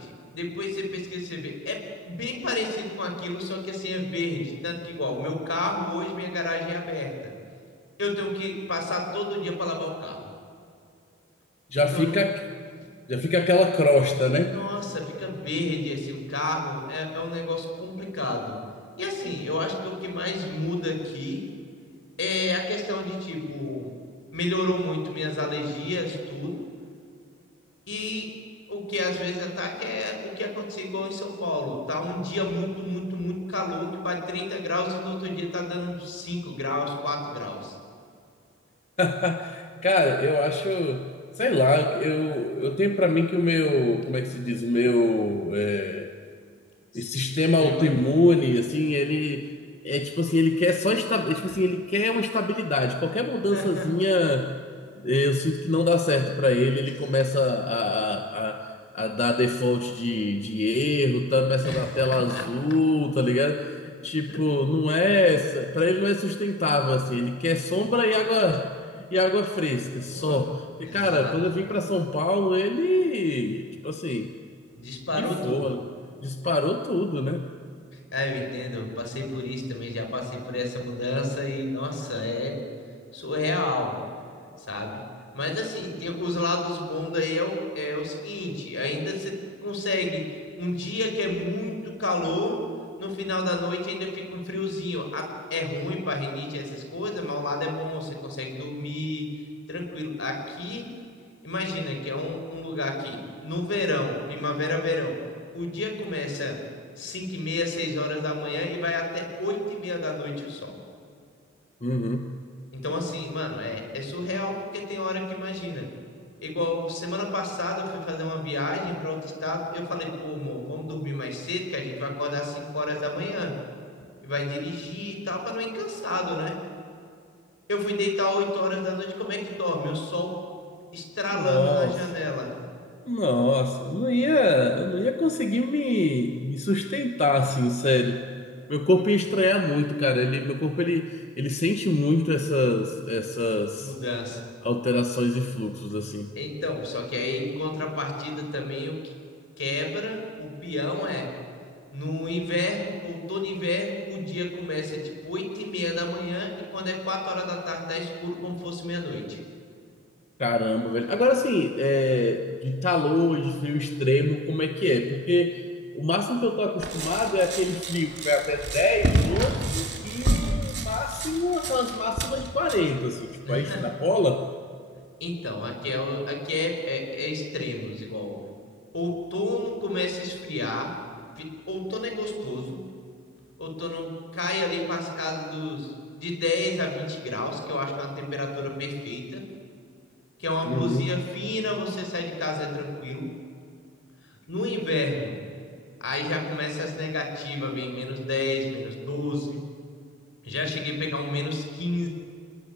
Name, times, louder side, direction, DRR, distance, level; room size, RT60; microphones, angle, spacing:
voice 1, 0.0-1.8 2.1-7.1 8.0-10.2 11.8-12.2 14.4-18.5 19.0-21.4 22.2-23.9 24.3-26.6 27.9-28.3 28.7-37.8 46.9-47.2 47.6-47.9 53.5-53.9 57.8-58.0 61.6-62.4 64.3-64.4 70.1-70.5 70.8-71.3 74.7-75.7 78.1-82.6 83.1-83.9 84.7-85.0 85.3-90.2 90.6-92.6 93.0-99.3 99.7-100.9 101.4-105.1 105.5-106.6 107.0-110.8 112.7-115.9 116.4-123.5 124.2-126.5 127.7-130.4 130.9-132.5 143.8-144.4 146.3-149.1 149.6-151.3 151.9-159.4 173.4-173.8 175.2-178.3 178.9-180.9 181.4-182.8 183.6-189.4 190.4-193.3 194.5-195.3 196.0-199.6 200.4-202.1, left 2 dB, 75° left, 5 dB, 4.8 m, -30 dB
voice 2, 11.7-12.4 13.1-14.6 39.0-41.1 41.4-46.1 46.9-49.5 49.8-54.6 55.0-68.7 69.0-74.3 75.2-75.8 76.2-77.5 111.8-112.3 131.3-132.0 133.1-138.2 138.7-143.9 144.6-146.3 160.4-165.6 165.9-174.5 190.7-191.2, left 2 dB, 35° left, 6 dB, 1.0 m, -24 dB
sound 1, 166.8-172.8, right 1 dB, 55° right, 3.3 m, -28 dB
28.5 x 20.5 x 9.9 m, 2.3 s
head